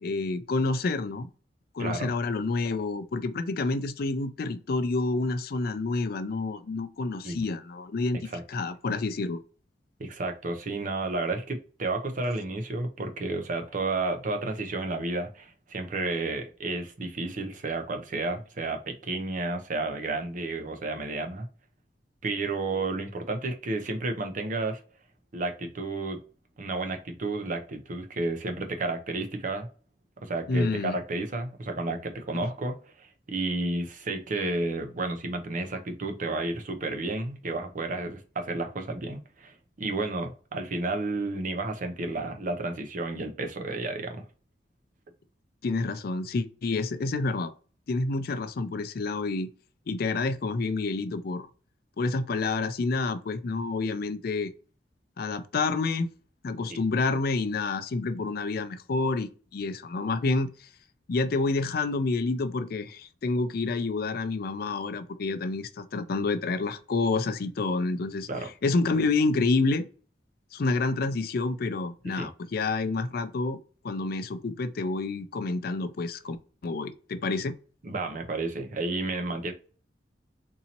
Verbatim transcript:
eh, conocer, ¿no? Conocer Claro. ahora lo nuevo, porque prácticamente estoy en un territorio, una zona nueva, no, no Mm, conocida, ¿no? No exacto. identificada, por así decirlo. Exacto, sí, nada, la verdad es que te va a costar al inicio porque, o sea, toda, toda transición en la vida siempre es difícil, sea cual sea, sea pequeña, sea grande o sea mediana, pero lo importante es que siempre mantengas la actitud, una buena actitud, la actitud que siempre te caracteriza, o sea, que te Mm, caracteriza, o sea, con la que te conozco. Y sé que, bueno, si mantienes esa actitud te va a ir súper bien, que vas a poder hacer hacer las cosas bien. Y bueno, al final ni vas a sentir la, la transición y el peso de ella, digamos. tienes razón, sí, y ese, ese es verdad. Tienes mucha razón por ese lado y, y te agradezco más bien, Miguelito, por, por esas palabras. Y nada, pues, ¿no? Obviamente adaptarme, Y acostumbrarme y nada, siempre por una vida mejor y, y eso, ¿no? Más bien, ya te voy dejando, Miguelito, porque tengo que ir a ayudar a mi mamá ahora, porque ella también está tratando de traer las cosas y todo, ¿no? Entonces, claro, es un cambio de vida increíble, es una gran transición, pero y nada, sí, pues ya en más rato, cuando me desocupe, te voy comentando, pues, cómo, cómo voy. ¿Te parece? va, me parece. Ahí me mantiene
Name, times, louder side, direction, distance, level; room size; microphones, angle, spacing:
voice 1, 0.0-1.3 1.7-9.4 30.5-31.0 45.6-47.5 47.9-49.5 49.9-51.5 52.0-54.5 55.2-56.1 56.4-60.7 61.1-68.3 68.6-69.9 70.5-73.6 73.8-76.4 76.6-77.5, left 3 dB, 60° left, 0.4 m, -28 dB
voice 2, 1.8-2.1 7.2-7.5 8.3-8.4 10.0-21.5 22.2-24.8 25.3-26.2 26.6-29.7 30.2-44.3 56.7-56.8 68.3-68.5 72.0-72.3 77.8-79.5, right 2 dB, 50° right, 0.6 m, -31 dB
4.0 x 2.7 x 2.9 m
head